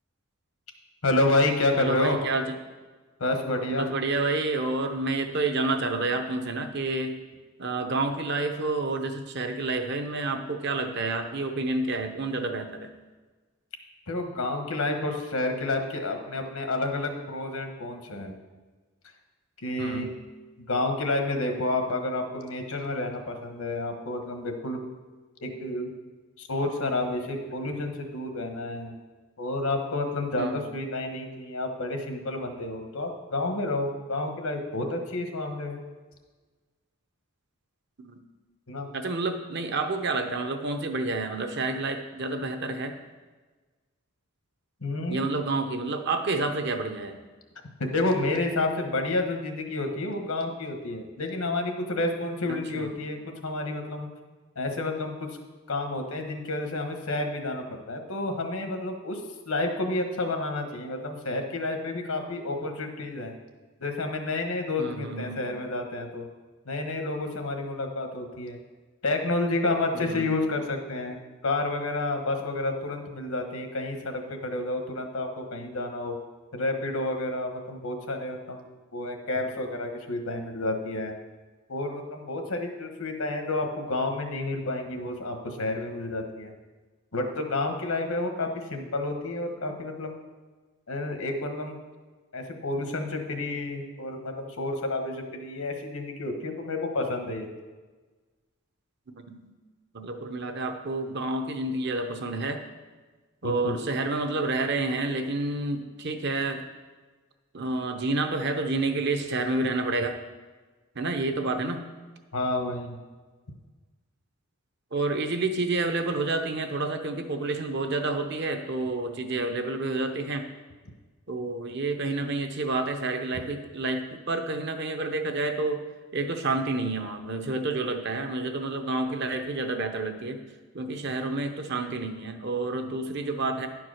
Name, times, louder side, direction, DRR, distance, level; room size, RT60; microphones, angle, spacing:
voice 1, 1.0-2.2 3.2-3.9 14.1-18.3 19.6-20.1 20.6-24.8 25.4-25.9 26.4-28.9 29.4-35.8 38.7-38.9 44.8-45.2 47.8-54.1 54.6-55.4 55.7-59.2 59.5-63.3 63.8-66.3 66.7-68.6 69.0-71.2 71.4-76.1 76.5-81.2 81.7-86.5 87.1-90.2 90.9-91.8 92.3-97.6 103.4-103.8 112.3-113.0, left 2 dB, 80° left, 4 dB, 1.3 m, -30 dB
voice 2, 1.7-2.5 3.7-7.1 7.6-12.9 19.8-20.1 30.4-30.6 38.0-38.2 38.9-42.9 45.1-47.2 52.5-52.9 64.8-65.4 69.9-70.3 99.2-99.5 99.9-102.6 103.4-106.6 107.5-110.2 110.9-111.9 114.9-120.4 121.3-125.8 126.1-130.4 130.7-133.7, right 2 dB, 50° right, 6 dB, 0.8 m, -29 dB
10.5 x 4.7 x 6.3 m, 1.3 s
head